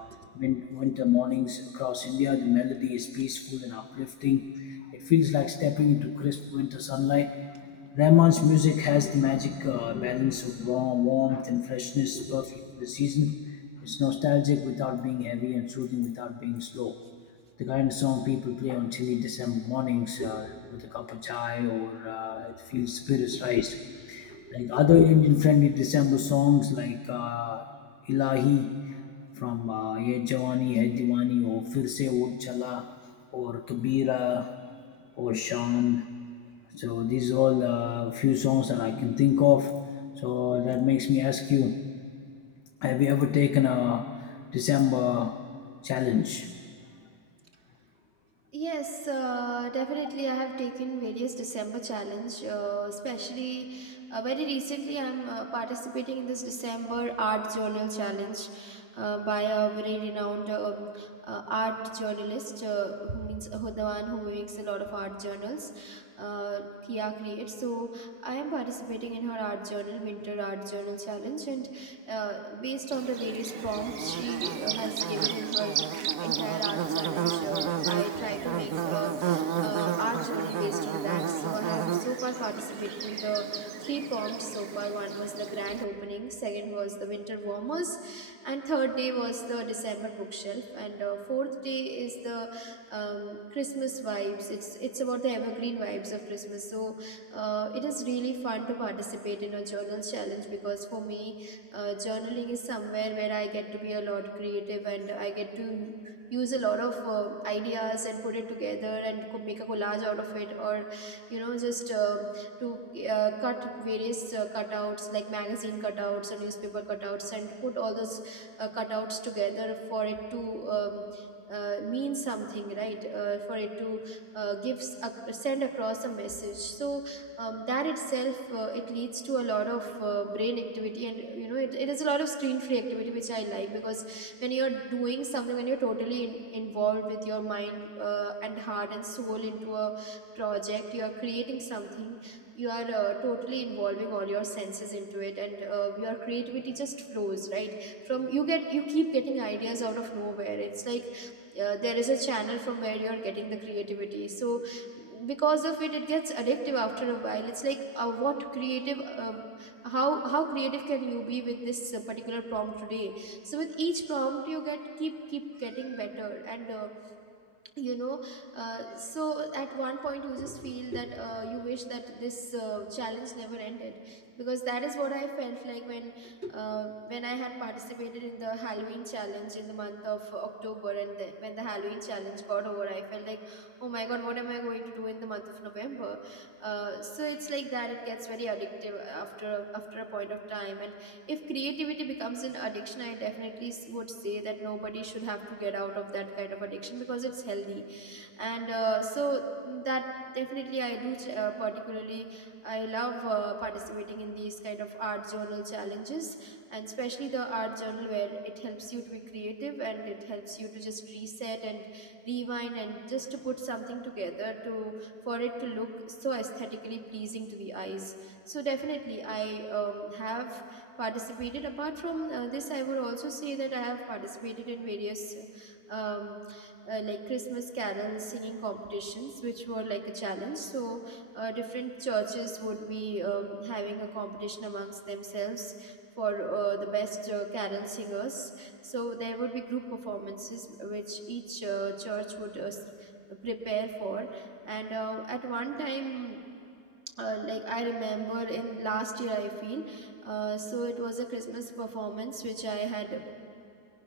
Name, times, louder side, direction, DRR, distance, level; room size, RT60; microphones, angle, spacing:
voice 1, 0.3-7.3 7.9-17.0 17.6-20.5 20.7-27.7 28.0-29.0 29.3-32.9 33.3-34.6 35.2-36.1 36.7-39.8 40.2-41.9 42.8-45.4 45.8-46.5, left 11 dB, 80° left, 9 dB, 1.3 m, -26 dB
voice 2, 12.1-12.5 20.2-20.4 20.6-20.7 22.5-22.6 23.3-23.4 24.2-24.6 48.5-166.9 167.8-200.0 200.3-243.1 243.4-246.4 247.2-253.3, right 4 dB, 40° right, 3 dB, 1.8 m, -33 dB
Bird / Buzz, 72.9-85.8, right 10 dB, 65° right, 0.9 m, -32 dB
25.0 x 23.0 x 5.5 m, 2.7 s
omnidirectional pair, 1.8 m